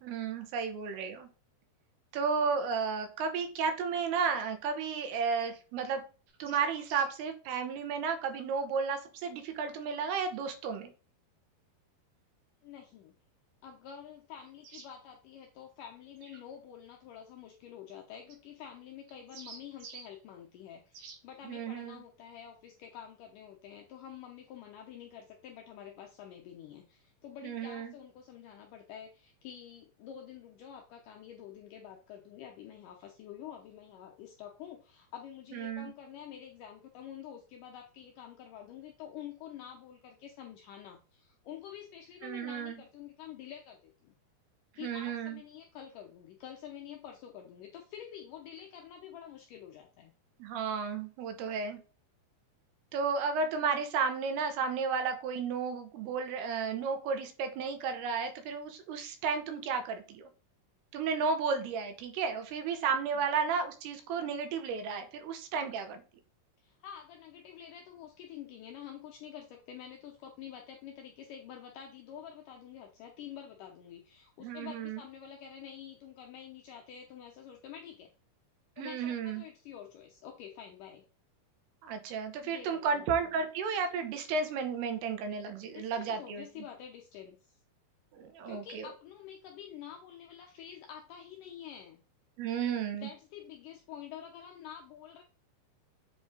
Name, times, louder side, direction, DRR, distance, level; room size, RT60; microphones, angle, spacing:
voice 1, 0.0-1.3 2.1-6.0 6.4-10.9 21.4-22.0 27.4-27.9 35.5-35.9 42.2-42.8 44.8-45.4 50.4-51.8 52.9-60.3 60.9-66.0 74.4-75.0 78.8-79.4 81.8-86.5 88.1-88.9 92.4-93.1, right 5 dB, 85° right, 7 dB, 2.9 m, -33 dB
sound 1, 6.3-7.1 10.3-10.4 14.6-14.9 16.2-16.4 18.3-18.4 19.1-20.1 20.9-21.2, right 5 dB, 65° right, 3.3 m, -50 dB
voice 2, 12.6-13.1 13.6-44.1 44.8-50.1 63.1-63.3 66.6-78.1 78.8-81.0 82.4-83.4 85.7-87.6 88.4-92.0 92.9-95.2, left 9 dB, 85° left, 2 dB, 1.9 m, -48 dB
7.6 x 3.9 x 3.8 m, 0.36 s
omnidirectional pair, 4.6 m